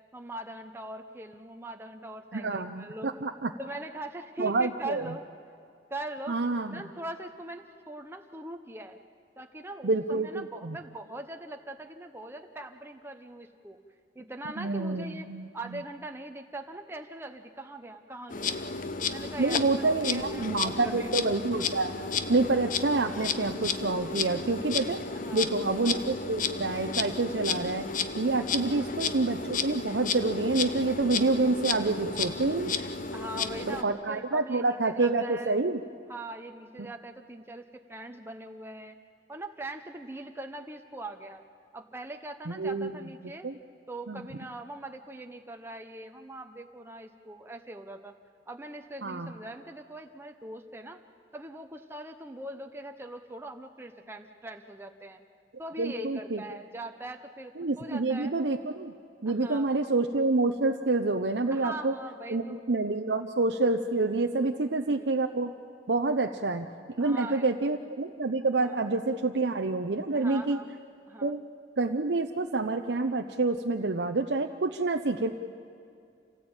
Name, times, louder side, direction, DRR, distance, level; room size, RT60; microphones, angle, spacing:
voice 1, 0.1-3.1 3.6-5.3 5.9-6.4 6.7-9.0 9.4-13.8 14.1-15.3 15.5-18.5 19.1-19.7 20.0-21.2 25.1-25.6 28.7-28.9 33.1-35.6 36.1-38.9 39.3-41.4 41.7-43.5 43.9-48.2 48.5-51.0 51.3-55.2 55.6-58.3 59.3-59.8 61.5-62.6 64.9-65.1 66.2-66.3 67.0-67.4 68.6-68.8 70.1-70.7 71.1-71.3, right 2 dB, 15° right, 4 dB, 0.9 m, -41 dB
voice 2, 2.3-3.5 4.4-5.1 6.3-6.8 9.8-10.8 14.6-15.4 19.4-21.9 22.3-25.0 25.3-27.9 28.2-32.7 33.7-35.8 42.5-43.0 43.4-43.6 44.1-44.2 49.0-49.3 55.8-56.4 57.6-58.9 59.2-61.9 62.3-65.5 65.9-66.7 67.0-70.6 71.2-71.4 71.8-75.3, right 3 dB, 65° right, 4 dB, 0.8 m, -28 dB
Insect, 18.3-33.8, left 5 dB, 45° left, 0.9 m, -33 dB
27.0 x 17.5 x 8.9 m, 2.5 s
head